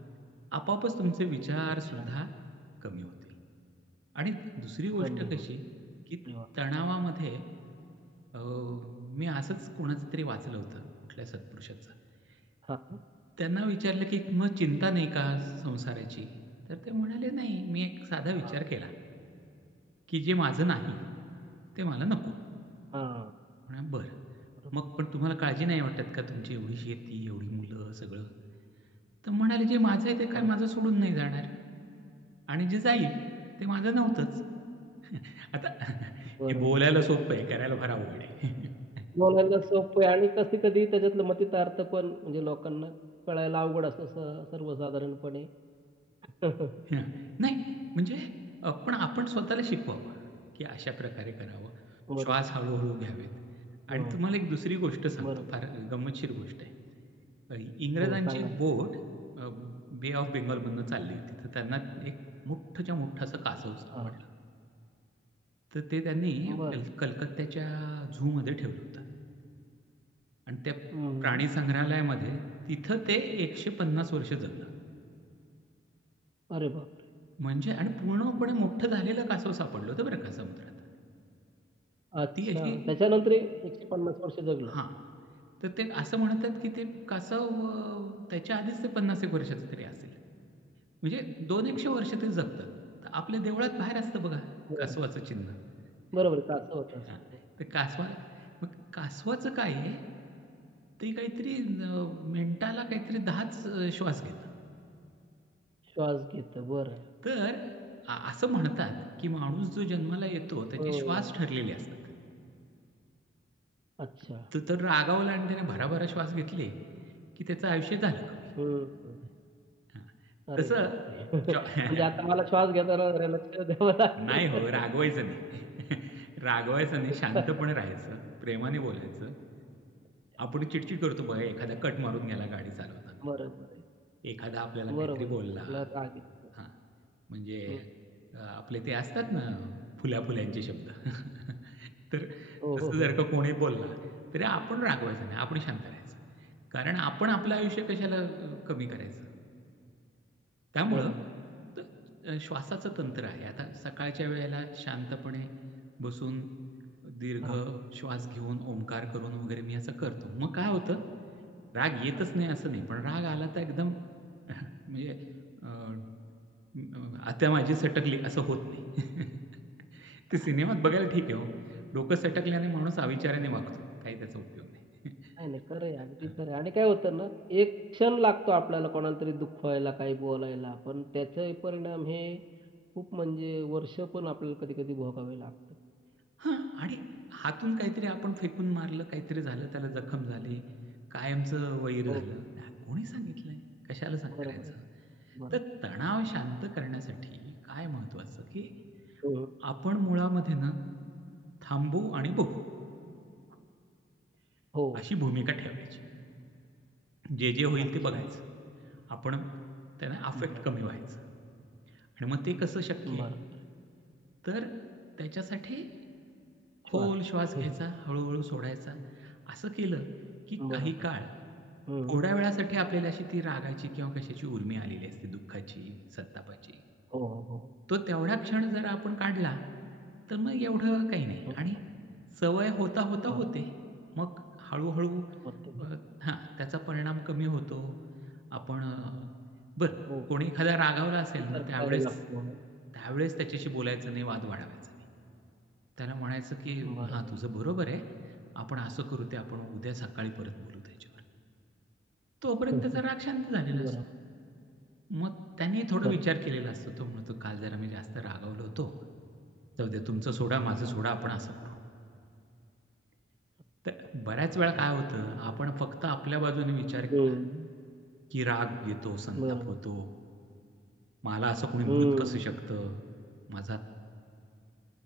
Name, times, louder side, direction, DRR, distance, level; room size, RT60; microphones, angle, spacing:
voice 1, 0.5-2.3 2.8-3.1 4.1-5.6 6.1-6.2 6.5-7.4 8.3-10.8 11.2-11.8 13.4-16.3 16.7-18.9 20.1-21.0 21.8-22.3 23.7-24.1 24.7-28.3 29.2-31.5 32.5-33.2 33.6-34.3 35.1-38.7 39.0-39.1 46.9-47.1 47.4-47.6 47.9-48.3 48.6-50.1 50.6-51.7 52.2-53.3 53.9-56.7 57.5-58.9 59.4-61.2 61.5-62.1 62.4-63.8 64.1-64.2 65.7-69.0 70.5-70.8 71.2-72.4 72.7-74.7 77.4-80.7 82.4-82.8 84.7-84.9 85.6-89.9 91.0-92.7 93.1-94.5 94.8-95.5 97.1-97.2 97.6-98.2 98.6-100.0 101.0-104.3 107.2-107.6 108.0-108.9 109.2-111.8 114.5-116.7 117.5-118.4 119.9-120.0 120.6-121.0 121.5-122.0 124.2-129.3 130.4-133.2 134.2-134.9 135.2-135.8 136.6-136.7 137.3-137.8 138.3-139.7 140.0-143.9 144.3-146.0 146.7-149.1 150.7-151.1 151.8-151.9 152.2-155.5 156.0-156.5 157.0-161.0 161.7-164.0 164.5-165.1 165.6-166.0 166.7-169.3 170.0-171.5 171.9-173.6 174.0-174.7 176.3-176.4 186.4-187.0 187.3-190.6 191.1-193.6 193.9-194.8 195.5-198.3 198.5-198.7 199.6-200.8 201.6-202.6 205.0-205.7 207.3-208.4 209.1-209.5 210.0-211.0 212.2-213.3 214.4-214.7 215.2-215.8 216.8-219.0 219.5-220.0 220.5-221.3 222.1-226.5 227.9-229.6 230.3-231.8 232.4-233.7 234.1-234.3 234.6-235.3 235.8-237.9 238.5-239.3 239.8-239.9 240.3-242.0 242.9-244.7 246.0-248.0 248.5-250.9 252.4-253.9 255.1-258.9 259.8-261.8 263.8-267.1 268.3-270.1 271.2-273.0 273.5-273.8, right 2 dB, 90° right, 9 dB, 1.1 m, -32 dB
voice 2, 5.0-5.4 6.3-6.5 12.7-13.0 18.4-18.6 22.9-23.3 24.6-24.7 30.3-30.5 36.4-36.7 39.1-43.0 43.3-45.5 46.4-46.8 52.1-52.4 53.9-54.2 55.2-55.4 58.0-58.6 63.9-64.2 66.4-66.9 70.9-71.4 76.5-76.9 82.1-84.8 94.7-95.0 96.1-97.1 106.0-107.1 110.8-111.3 114.0-114.5 118.6-119.2 120.5-120.7 121.3-124.6 127.3-127.4 133.2-133.8 134.9-135.4 135.7-136.2 137.7-137.8 142.6-143.1 150.8-151.2 157.4-157.6 175.4-182.4 183.0-185.5 192.1-192.2 194.3-194.7 195.4-195.6 199.2-199.5 204.7-205.1 207.8-208.3 210.3-210.6 213.1-213.4 216.9-217.1 217.6-217.7 220.6-220.9 221.9-222.2 227.1-227.7 233.2-233.5 235.6-235.9 240.1-240.2 241.5-242.6 246.8-247.3 252.7-252.9 253.7-254.0 256.0-256.2 260.8-260.9 264.8-264.9 267.1-267.7 269.3-269.8 271.9-272.5, right 2 dB, 25° right, 14 dB, 0.5 m, -31 dB
28.5 x 26.5 x 5.3 m, 2.4 s
head